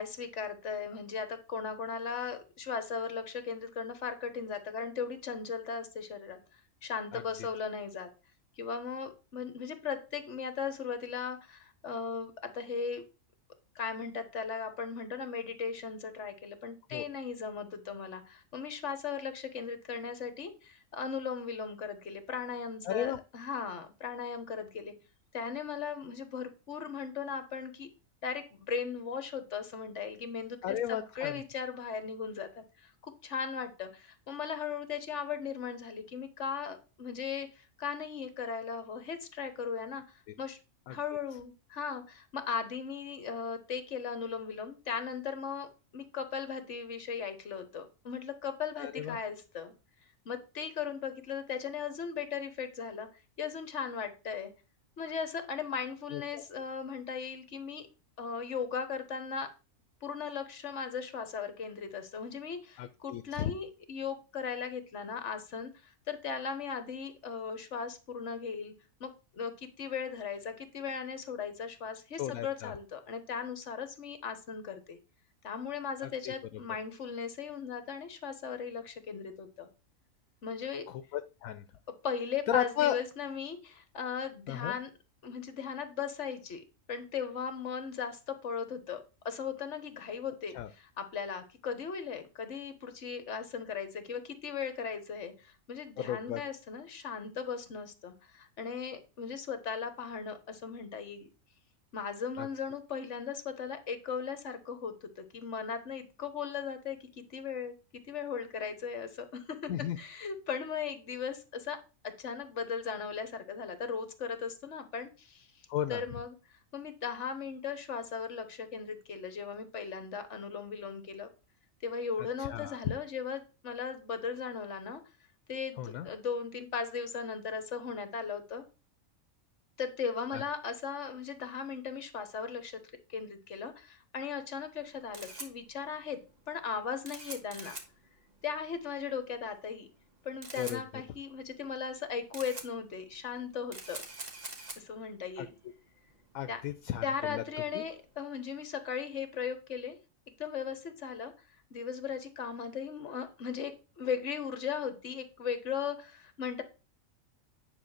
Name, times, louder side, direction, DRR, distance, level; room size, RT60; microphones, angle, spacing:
voice 1, 0.0-6.4 6.8-8.1 8.6-13.0 13.7-24.9 25.3-27.9 28.2-40.0 40.4-40.6 40.9-45.7 45.9-49.7 50.2-53.1 53.4-54.5 55.0-57.9 58.2-59.5 60.0-68.7 69.0-75.0 75.4-79.7 80.4-80.9 82.0-84.9 85.2-101.3 101.9-111.8 112.0-115.5 115.9-116.4 116.7-121.3 121.8-125.0 125.5-128.6 129.8-132.8 133.1-136.2 136.5-137.8 138.4-139.9 140.2-144.0 144.8-145.5 146.5-146.6 147.0-150.0 150.4-151.3 151.7-156.6, left 6 dB, 60° left, 9 dB, 1.4 m, -37 dB
voice 2, 22.8-23.2 30.6-31.3 40.9-41.0 48.8-49.2 56.1-56.4 62.8-63.5 72.2-72.7 80.9-81.6 82.5-83.0 84.5-84.8 90.6-90.7 96.1-96.4 102.4-102.5 109.7-110.0 115.7-116.0 122.4-122.8 125.8-126.1 130.3-130.4 140.6-140.8 145.4-145.5 146.3-147.4 147.7-147.8, left 11 dB, 90° left, 11 dB, 1.0 m, -34 dB
Camera, 134.8-148.1, right 2 dB, 30° right, 1.5 m, -48 dB
9.6 x 3.5 x 6.4 m, 0.32 s
omnidirectional pair, 1.4 m